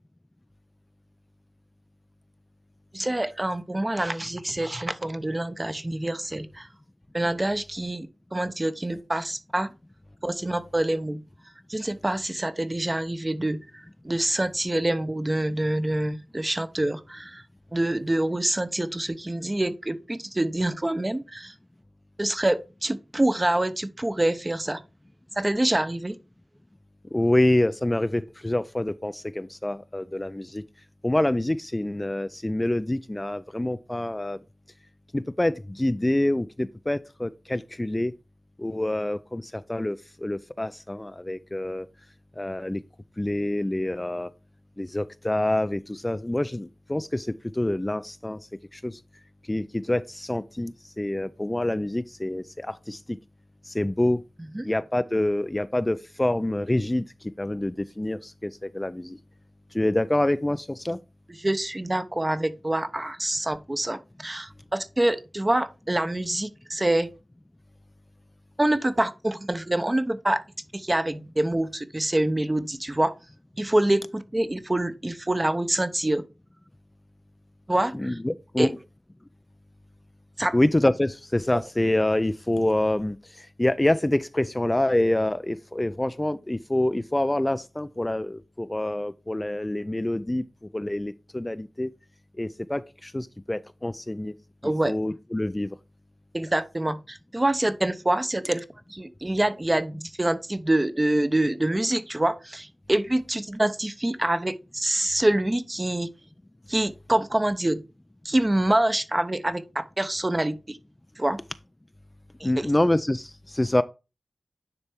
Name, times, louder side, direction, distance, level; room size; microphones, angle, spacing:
voice 1, 2.9-6.7 7.1-9.7 10.2-11.2 11.7-17.4 17.7-21.5 22.2-24.8 25.4-26.2 54.5-54.7 61.4-67.1 68.6-70.4 70.7-73.1 73.6-76.2 77.7-78.1 78.6-78.7 80.4-80.5 94.6-94.9 96.3-98.6 98.9-106.1 106.7-107.8 108.2-110.8 111.2-111.4 112.6-112.7, right 1 dB, 25° right, 0.8 m, -26 dB
voice 2, 27.1-30.6 31.0-34.4 35.1-38.1 38.6-41.9 42.4-42.8 43.2-44.3 44.8-48.4 48.7-49.0 49.5-53.2 53.7-54.2 54.6-57.1 57.4-59.2 59.7-61.0 77.9-78.8 80.5-90.4 90.7-91.9 92.4-94.3 94.6-95.7 112.4-113.8, left 1 dB, 20° left, 0.4 m, -26 dB
9.7 x 3.4 x 4.5 m
cardioid pair, 45°, 0 cm